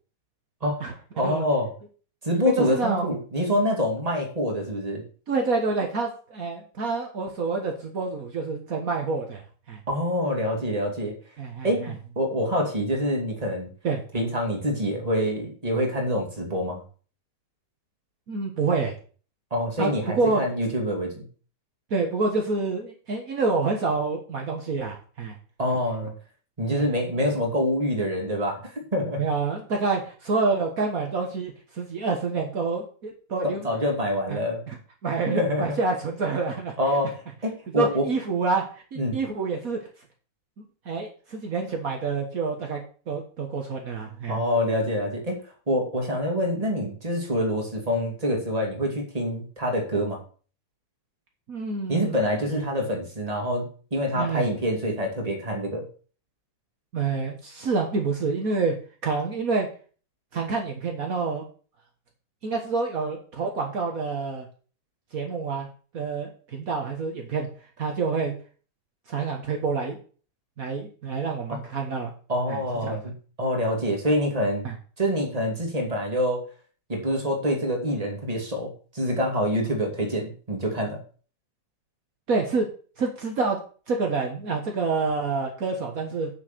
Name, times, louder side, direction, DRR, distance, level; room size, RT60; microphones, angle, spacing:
voice 1, 0.6-1.7 2.2-5.0 9.9-11.1 11.6-13.7 14.1-16.8 19.5-21.3 25.6-26.1 26.6-28.6 28.9-29.2 33.4-34.6 35.2-35.8 36.8-38.1 39.0-39.2 44.3-50.2 51.9-55.8 71.5-71.6 72.3-73.1 73.4-74.7 75.0-76.4 76.9-81.0, equal, 15° right, 1 dB, 2.0 m, -26 dB
voice 2, 2.3-3.2 5.3-9.4 9.7-9.8 11.4-11.9 13.8-14.0 18.3-18.9 19.8-20.4 21.9-25.3 26.7-26.8 29.2-33.6 34.3-34.4 34.7-34.8 35.0-36.7 37.7-38.6 38.9-39.8 40.6-42.8 43.1-44.4 51.5-52.2 52.5-52.6 54.1-54.5 56.9-58.7 59.0-59.7 60.3-61.4 62.4-64.5 65.1-65.7 65.9-67.5 67.8-68.4 69.1-70.0 70.6-72.1 72.5-73.0 74.6-74.7 82.3-82.7 83.0-83.6 83.9-86.3, right 4 dB, 60° right, 2 dB, 0.9 m, -27 dB
8.3 x 6.3 x 6.8 m, 0.41 s
omnidirectional pair, 3.6 m